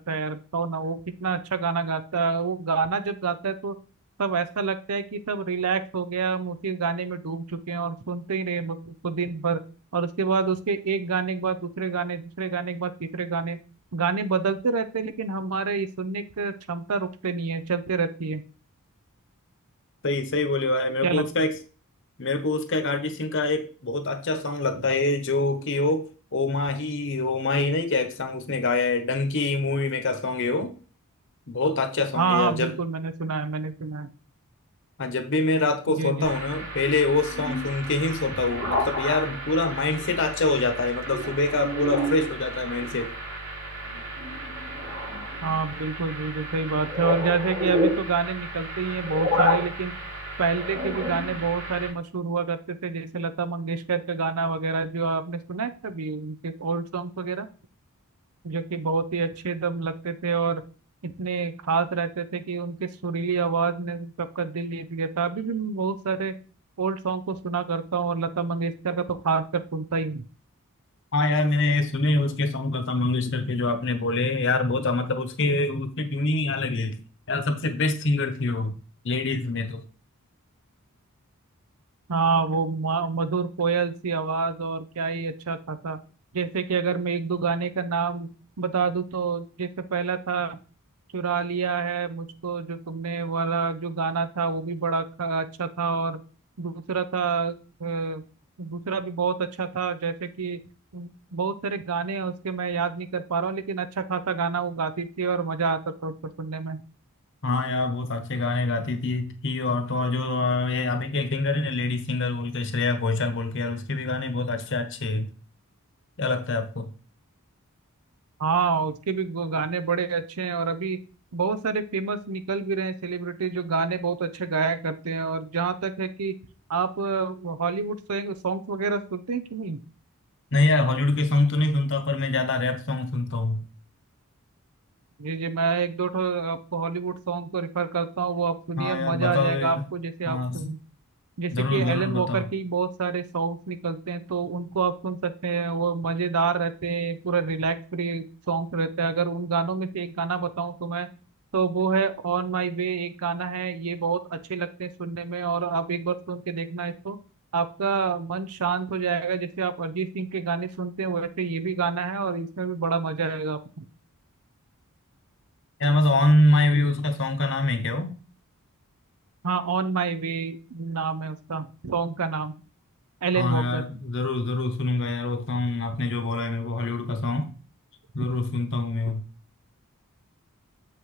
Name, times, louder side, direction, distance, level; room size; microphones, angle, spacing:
voice 1, 0.1-3.8 4.2-9.6 9.9-13.6 13.9-18.4 21.0-21.2 32.2-34.1 35.9-36.3 45.4-50.0 50.4-57.5 58.4-60.6 61.0-66.3 66.8-70.2 82.1-86.0 86.3-88.3 88.6-90.6 91.1-96.2 96.6-98.2 98.6-100.6 100.9-106.8 118.4-121.0 121.3-126.4 126.7-129.8 135.2-140.8 141.4-151.1 151.5-157.2 157.5-163.8 169.4-172.5 173.2-173.8 178.2-178.3, right 5 dB, 85° right, 0.7 m, -27 dB
voice 2, 20.0-21.5 22.2-30.7 31.5-32.7 35.0-43.1 71.1-77.0 77.3-78.7 79.0-79.8 107.4-115.3 116.2-116.9 130.5-133.6 138.8-139.8 140.2-140.7 141.5-142.4 165.8-168.1 173.3-177.5 178.1-179.2, left 2 dB, 55° left, 1.0 m, -25 dB
sound 1, 36.2-51.9, left 1 dB, 60° right, 3.2 m, -30 dB
7.4 x 5.9 x 3.2 m
head